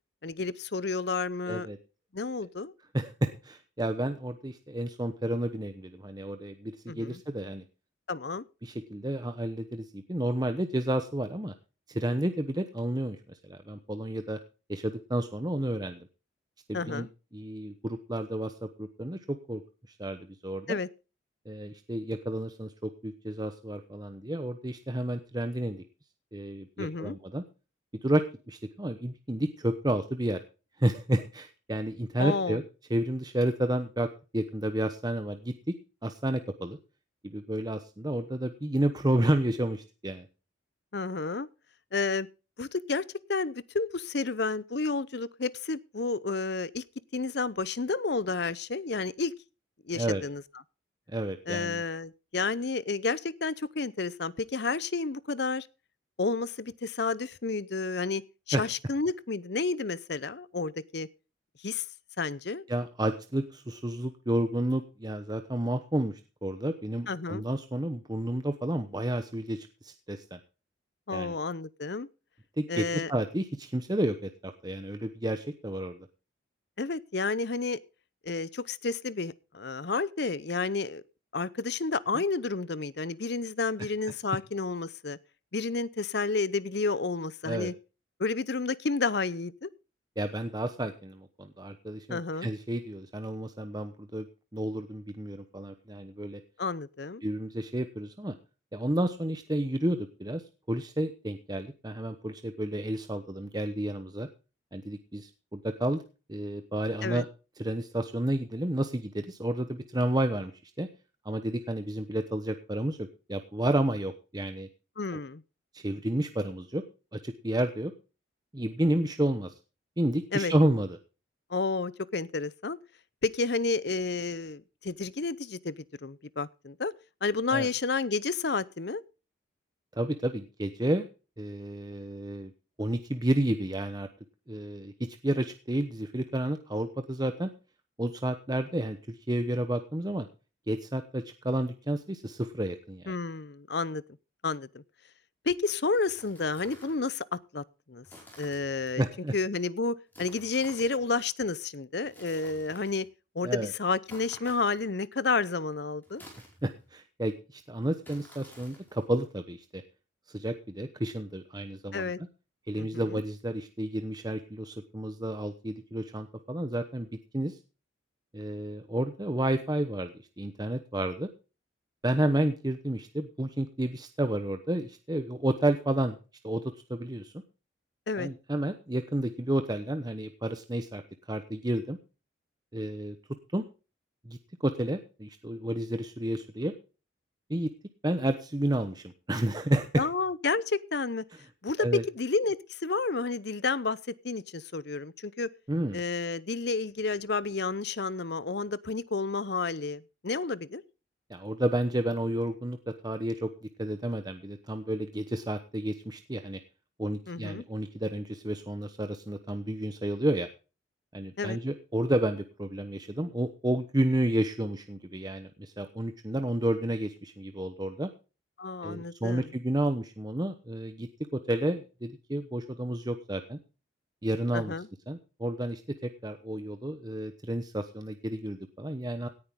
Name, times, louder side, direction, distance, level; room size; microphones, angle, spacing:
voice 1, 0.2-1.7 2.1-2.7 6.9-7.2 8.1-8.4 16.7-17.1 20.7-20.9 26.8-27.2 32.2-32.6 40.9-41.5 41.9-42.3 42.6-46.8 47.1-49.3 49.9-50.4 51.5-55.7 56.2-58.2 58.5-61.1 61.6-61.9 62.2-62.6 67.1-67.4 71.1-72.1 72.7-73.1 76.8-77.8 78.2-81.0 81.3-85.2 85.5-87.7 88.2-89.7 92.1-92.5 96.6-97.2 107.0-107.2 115.0-115.4 120.3-120.5 121.5-122.8 123.2-126.9 127.2-129.0 143.1-144.0 144.4-144.8 145.4-148.0 148.4-149.0 149.3-153.1 153.3-156.2 161.9-162.2 162.8-163.2 178.1-178.3 190.0-191.2 191.6-191.9 192.1-194.0 194.2-195.5 195.9-200.8 207.3-207.6 211.4-211.6 218.6-219.5 224.5-224.9, left 4 dB, 55° left, 0.6 m, -31 dB
voice 2, 1.5-1.8 2.9-7.6 8.6-11.5 11.9-13.2 13.4-14.4 14.7-16.1 16.7-17.1 17.3-19.6 20.0-20.8 21.5-25.8 26.3-27.4 28.0-30.4 30.8-32.6 32.9-35.8 36.0-36.8 37.3-40.3 50.0-50.2 51.1-51.8 58.5-58.6 62.7-70.4 71.1-71.3 72.6-76.0 87.4-87.7 90.2-94.3 94.5-96.4 97.2-98.3 98.7-100.4 100.7-104.3 104.7-106.0 106.3-107.2 107.6-110.5 110.8-110.9 111.2-114.7 115.1-115.2 115.7-116.8 117.1-117.9 118.5-119.5 120.0-121.0 127.5-127.7 130.0-131.1 131.4-132.5 132.8-134.1 134.5-137.5 138.0-140.3 140.7-143.1 149.0-149.3 153.4-153.7 156.6-159.8 160.3-162.1 162.7-167.1 167.3-167.6 168.3-171.3 172.0-176.2 176.4-177.3 178.2-181.0 181.3-182.0 182.7-183.2 183.5-183.6 184.3-186.7 187.5-187.7 188.0-190.1 191.8-192.0 195.7-196.0 201.3-203.5 203.8-206.6 207.0-210.5 211.1-218.1 218.8-223.6 224.2-224.7 225.1-229.3, right 1 dB, 20° right, 1.0 m, -31 dB
sound 1, 146.1-147.0 148.0-148.9 150.1-151.0 152.0-153.1 154.0-154.9 156.0-156.9 158.0-159.0, equal, 10° left, 5.1 m, -52 dB
17.5 x 10.0 x 3.7 m
head